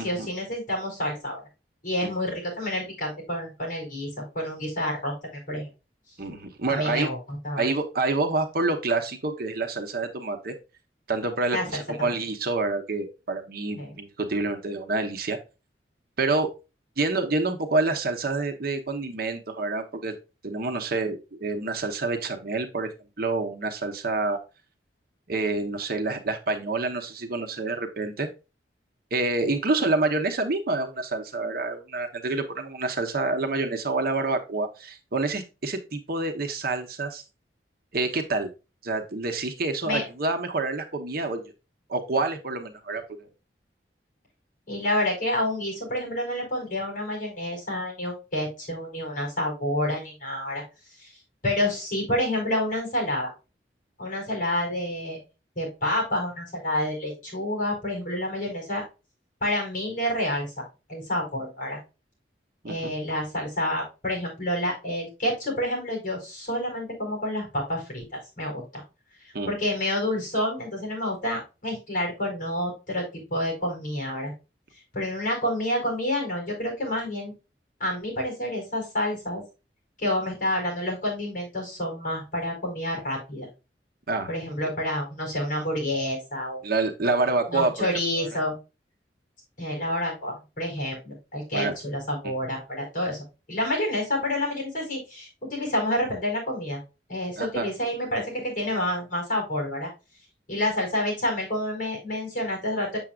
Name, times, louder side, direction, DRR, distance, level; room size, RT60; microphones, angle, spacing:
voice 1, 0.0-1.4 1.8-5.7 6.7-7.7 11.5-12.1 13.8-14.0 39.8-40.0 44.7-50.6 51.0-51.1 51.4-53.3 54.0-55.2 55.5-58.8 59.4-61.8 62.7-68.8 69.4-74.3 74.9-77.3 77.8-79.4 80.0-83.5 84.3-86.6 87.5-88.6 89.6-96.8 97.1-99.9 100.5-103.0, left 1 dB, 50° left, 1 dB, 4.6 m, -29 dB
voice 2, 6.2-7.1 7.6-10.5 11.1-15.4 16.2-16.5 17.0-20.1 20.4-22.9 23.2-24.4 25.3-28.3 29.1-37.2 37.9-38.5 38.8-41.5 41.9-43.3 62.6-62.9 69.3-69.5 84.1-84.3 86.6-87.9 88.2-88.3 91.5-91.7 97.4-97.7, right 3 dB, 55° right, 5 dB, 1.0 m, -27 dB
7.3 x 7.1 x 2.4 m, 0.28 s
head